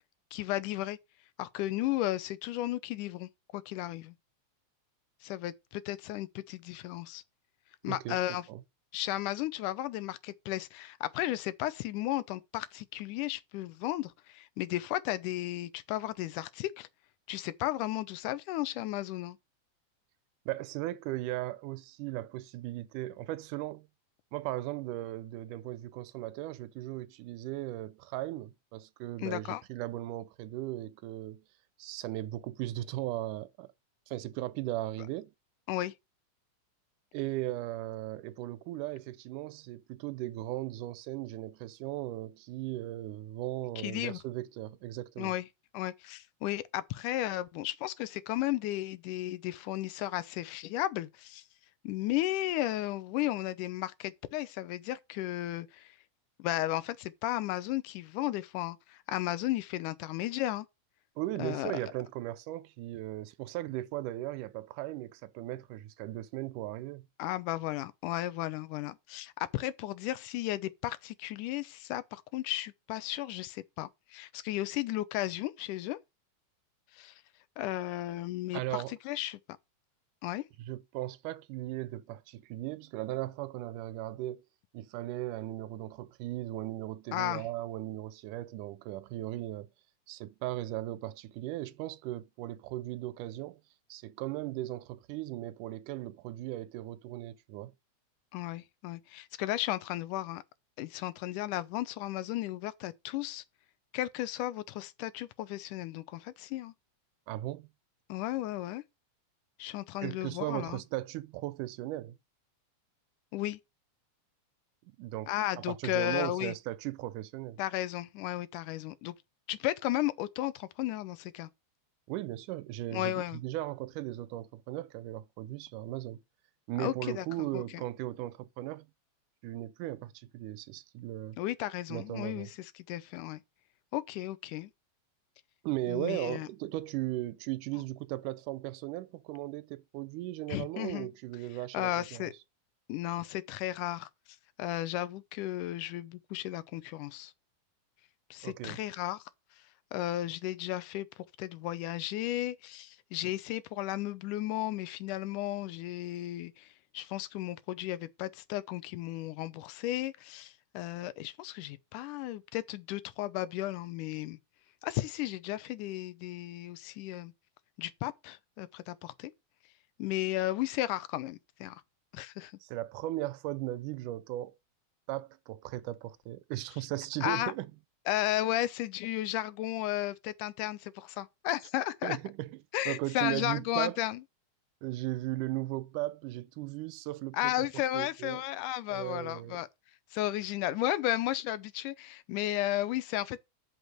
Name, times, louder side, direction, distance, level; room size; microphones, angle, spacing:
voice 1, 0.3-1.0 1.4-4.1 5.2-7.2 7.8-8.4 8.9-16.9 17.3-19.4 29.2-29.6 35.7-35.9 43.8-44.2 45.2-45.5 45.7-51.4 51.8-55.9 56.4-60.7 61.4-61.7 67.2-76.0 77.0-77.1 77.6-78.6 78.9-79.4 80.2-80.4 87.1-87.4 98.3-100.4 100.8-103.4 103.9-106.7 108.1-108.8 109.6-110.8 113.3-113.6 115.3-116.5 117.6-119.1 119.5-121.5 122.9-123.4 126.8-127.3 127.5-127.6 131.4-133.4 133.9-134.7 135.9-136.5 140.5-141.1 141.7-142.3 142.9-144.1 144.6-147.3 148.3-149.2 149.9-151.1 151.4-156.7 156.9-164.4 164.8-167.3 167.8-169.3 170.0-171.8 172.1-172.5 177.2-177.5 178.1-182.2 182.7-184.2 187.3-189.7 190.1-193.4, left 15 dB, 90° left, 2.3 m, -34 dB
voice 2, 7.8-8.6 20.5-23.9 24.3-31.4 31.8-33.7 34.1-35.3 37.1-45.4 61.2-67.1 78.5-78.9 80.6-84.4 84.7-89.7 90.1-93.6 93.9-97.7 107.3-107.7 110.0-112.2 115.0-117.6 122.1-126.2 126.7-128.9 129.4-131.4 131.9-132.5 135.6-142.3 148.4-148.8 172.6-174.5 175.1-177.7 182.0-182.6 182.9-184.0 184.8-187.7 187.9-188.4 188.9-189.6, right 16 dB, 90° right, 2.2 m, -37 dB
8.0 x 6.2 x 4.9 m
omnidirectional pair, 3.5 m